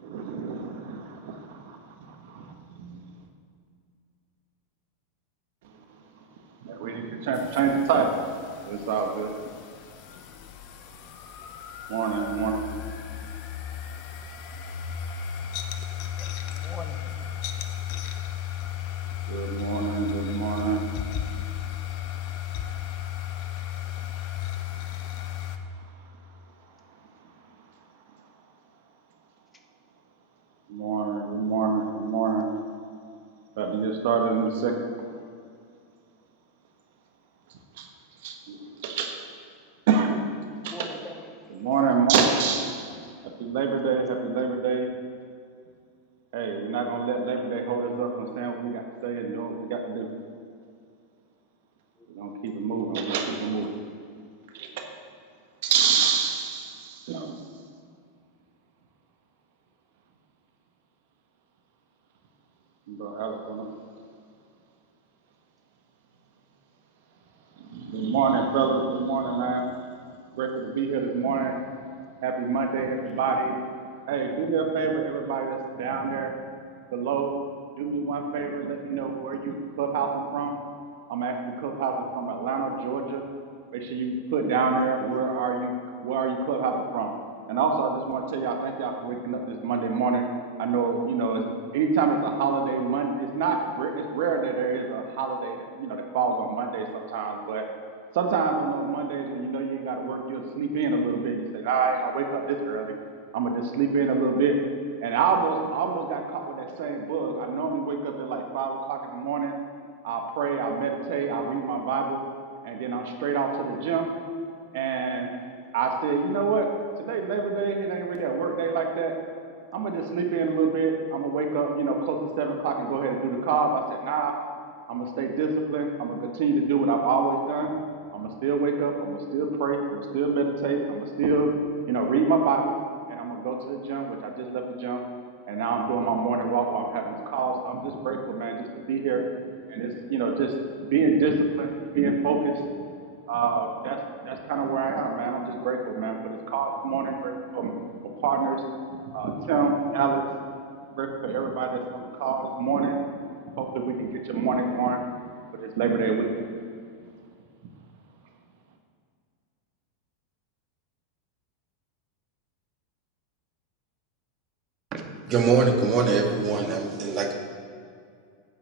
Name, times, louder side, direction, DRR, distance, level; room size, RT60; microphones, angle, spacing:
voice 1, 0.0-1.8 2.2-2.5 2.7-3.0 6.6-8.1 8.6-9.3 11.9-12.6 19.3-20.8 30.7-32.5 33.6-34.7 37.8-37.9 38.2-38.6 38.8-39.2 39.9-40.2 40.6-40.9 41.5-42.9 43.4-44.9 46.3-50.1 52.1-53.8 54.5-54.7 55.6-57.3 62.9-63.7 67.7-69.7 70.3-71.6 72.2-73.6 74.1-76.3 76.9-77.3 77.8-80.5 81.1-83.2 83.7-85.7 86.0-87.1 87.5-90.3 90.6-97.6 98.1-102.9 103.3-104.6 105.0-109.5 110.0-112.2 112.6-114.1 114.7-115.3 115.7-116.7 117.0-119.2 119.7-124.3 124.9-127.7 128.1-131.5 131.9-132.8 133.1-135.0 135.5-139.2 139.7-140.5 140.9-142.6 143.3-144.0 144.2-147.7 148.0-148.6 149.1-150.2 151.0-152.9 153.6-155.0 155.5-156.3, right 5 dB, 60° right, 4 dB, 1.4 m, -27 dB
sound 1, 7.3-25.6, left 10 dB, 50° left, 0.9 m, -35 dB
voice 2, 16.2-17.0 40.7-41.3 52.0-52.1 165.9-166.8, left 2 dB, 15° left, 4 dB, 1.4 m, -41 dB
voice 3, 164.9-167.3, right 4 dB, 40° right, 2 dB, 1.9 m, -23 dB
9.3 x 8.1 x 7.9 m, 2.3 s
figure-of-eight pair, 90°, 0 cm